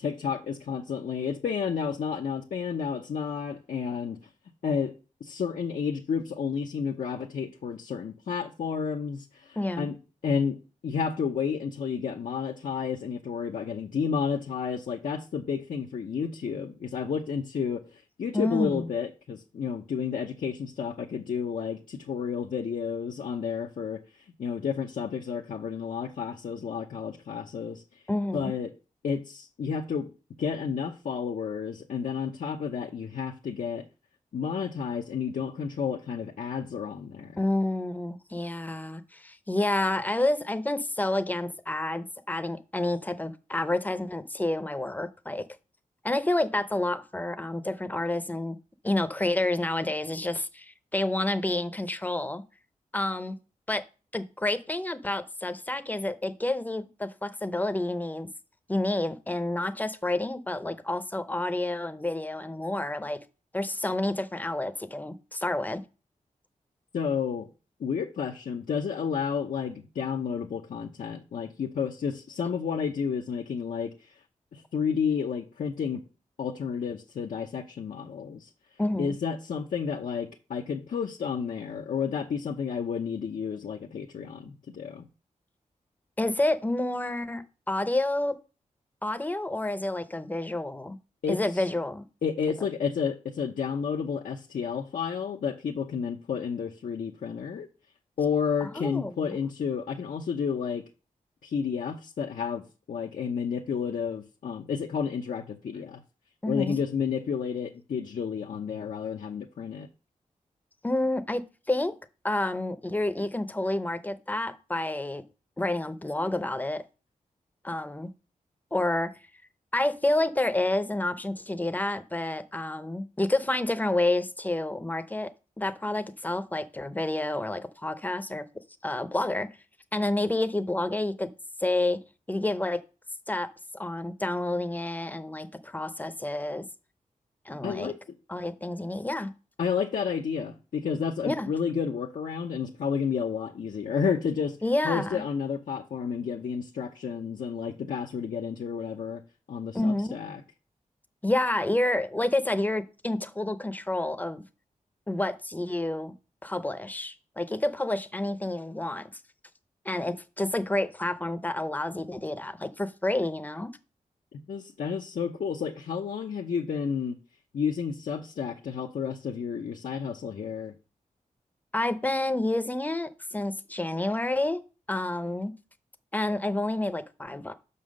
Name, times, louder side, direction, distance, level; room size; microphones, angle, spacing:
voice 1, 0.0-4.2 4.6-4.9 5.2-10.0 10.2-10.6 10.8-27.8 28.3-28.7 29.0-30.1 30.4-33.8 34.3-37.4 66.9-67.5 67.8-74.1 74.5-76.0 76.4-78.5 79.0-85.0 91.2-91.6 92.2-97.7 98.2-100.8 101.4-106.0 106.4-109.9 137.6-138.0 139.6-144.6 144.8-149.2 149.5-150.4 164.3-167.2 167.5-170.7, left 6 dB, 75° left, 0.7 m, -31 dB
voice 2, 9.6-9.9 18.3-18.9 28.1-28.5 37.4-45.5 46.0-48.6 48.8-52.4 52.9-53.3 53.7-53.8 54.1-58.3 58.7-63.2 63.5-65.8 78.8-79.1 86.2-88.3 89.0-91.0 91.3-92.1 98.6-99.4 106.4-106.8 110.8-112.0 112.2-115.2 115.6-116.8 117.6-118.1 118.7-119.1 119.7-125.3 125.6-128.4 128.8-129.5 129.9-131.3 131.6-132.0 132.3-132.8 133.3-133.5 133.7-136.6 137.5-137.9 138.3-139.3 141.3-141.5 144.6-145.2 149.7-150.2 151.2-154.4 155.1-156.1 156.4-159.1 159.8-163.7 171.7-174.6 174.9-175.5 176.1-177.5, left 1 dB, 10° left, 0.7 m, -29 dB
5.9 x 5.5 x 6.4 m
wide cardioid pair, 90°, 14 cm